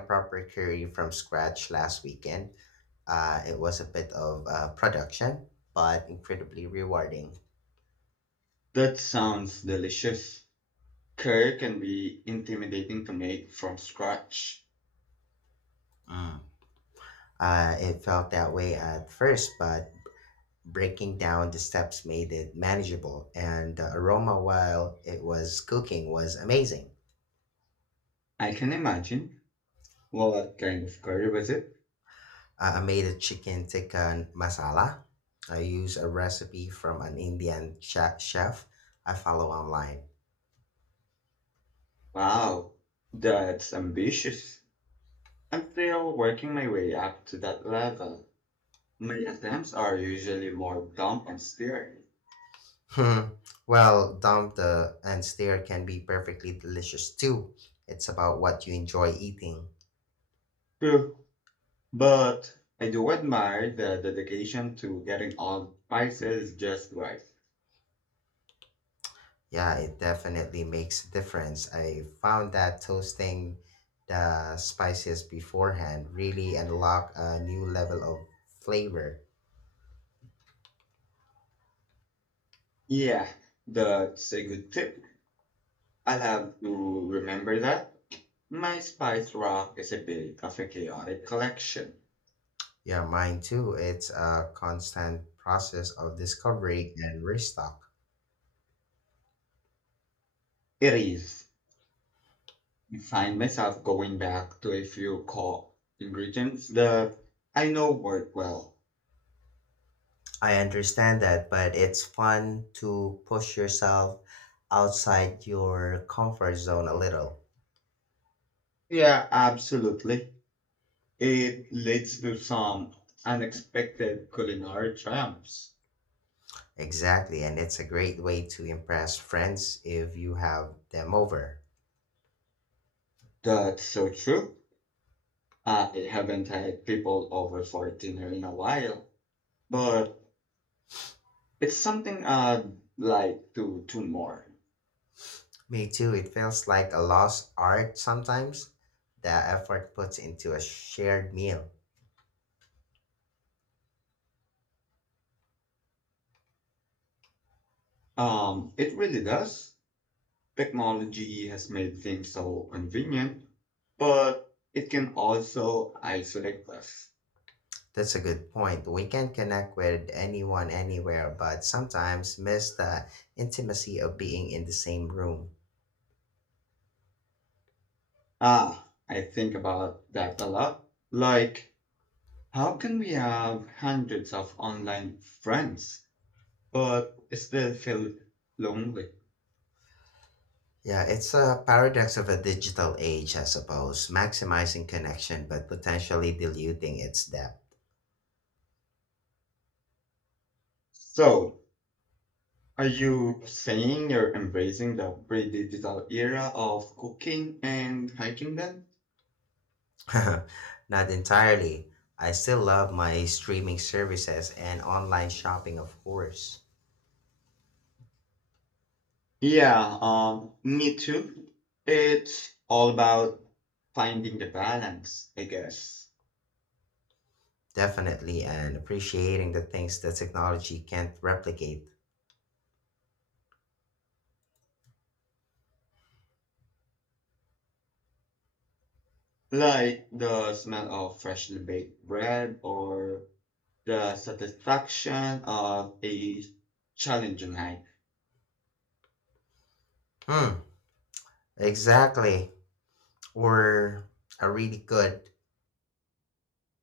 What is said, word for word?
proper curry from scratch last weekend. Uh, it was a bit of uh, production, but incredibly rewarding. That sounds delicious. Curry can be intimidating to make from scratch. Mm. Uh, it felt that way at first, but breaking down the steps made it manageable, and the aroma while it was cooking was amazing. I can imagine. What kind of curry was it? Uh, I made a chicken tikka masala. I used a recipe from an Indian cha- chef I follow online. Wow, that's ambitious. I'm still working my way up to that level. My attempts are usually more dumb and stir. Hmm. Well, dump the and stare can be perfectly delicious too. It's about what you enjoy eating. True, but I do admire the dedication to getting all spices just right. Yeah, it definitely makes a difference. I found that toasting the spices beforehand really unlock a new level of flavor. Yeah, that's a good tip. I'll have to remember that. My spice rack is a bit of a chaotic collection. Yeah, mine too. It's a constant process of discovery and restock. It is. I find myself going back to a few core ingredients that I know work well. I understand that, but it's fun to push yourself outside your comfort zone a little. Yeah, absolutely. It leads to some unexpected culinary triumphs. Exactly, and it's a great way to impress friends if you have them over. That's so true. I haven't had people over for dinner in a while, but it's something I'd like to do more. Me too, it feels like a lost art sometimes, the effort puts into a shared meal. Um, it really does. Technology has made things so convenient, but it can also isolate us. That's a good point. We can connect with anyone anywhere, but sometimes miss the intimacy of being in the same room. Ah, I think about that a lot. Like, how can we have hundreds of online friends, but still feel lonely? Yeah, it's a paradox of a digital age, I suppose, maximizing connection but potentially diluting its depth. So, are you saying you're embracing the pre-digital era of cooking and hiking then? Not entirely. I still love my streaming services and online shopping, of course. Yeah, um, me too. It's all about finding the balance, I guess. Definitely, and appreciating the things that technology can't replicate. Like the smell of freshly baked bread or the satisfaction of a challenging hike. Hmm, exactly. Or a really good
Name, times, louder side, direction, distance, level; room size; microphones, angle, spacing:
voice 1, 0.0-2.5 3.1-5.4 5.8-7.3 16.1-16.4 17.0-19.8 20.6-26.9 32.2-35.0 35.5-38.6 39.1-40.0 51.7-51.8 52.3-52.5 52.9-53.3 53.7-57.4 58.0-59.6 69.5-73.5 74.1-78.2 78.6-79.1 92.9-95.2 95.5-97.7 110.4-117.3 126.5-131.5 140.9-141.1 145.2-145.4 145.7-148.6 149.2-151.6 168.0-175.5 190.8-197.5 210.1-211.8 212.2-216.6 227.7-231.8 250.3-250.6 251.6-252.4 253.3-254.0 254.4-255.2, left 5 dB, 65° left, 0.4 m, -28 dB
voice 2, 8.7-10.4 11.2-14.6 28.4-29.3 30.1-31.6 42.1-42.6 43.2-44.6 45.5-48.2 49.0-52.0 60.8-61.1 61.9-62.5 62.8-67.2 82.9-83.3 83.7-84.9 86.1-87.8 88.5-91.9 100.8-101.4 102.9-105.6 106.0-107.1 107.5-108.6 118.9-120.2 121.2-122.9 123.2-125.7 133.4-134.4 135.7-139.0 139.7-140.1 141.6-144.4 158.2-159.7 160.6-163.3 164.0-164.4 164.7-167.0 178.4-178.8 179.1-180.7 181.1-181.5 182.5-185.1 185.4-186.0 186.7-187.0 187.3-188.1 188.6-189.0 201.1-201.5 202.8-208.8 219.4-221.3 221.9-223.3 223.9-226.0 239.5-243.2 243.9-246.5 247.0-247.8, left 2 dB, 5° left, 0.4 m, -28 dB
3.1 x 2.1 x 2.7 m
head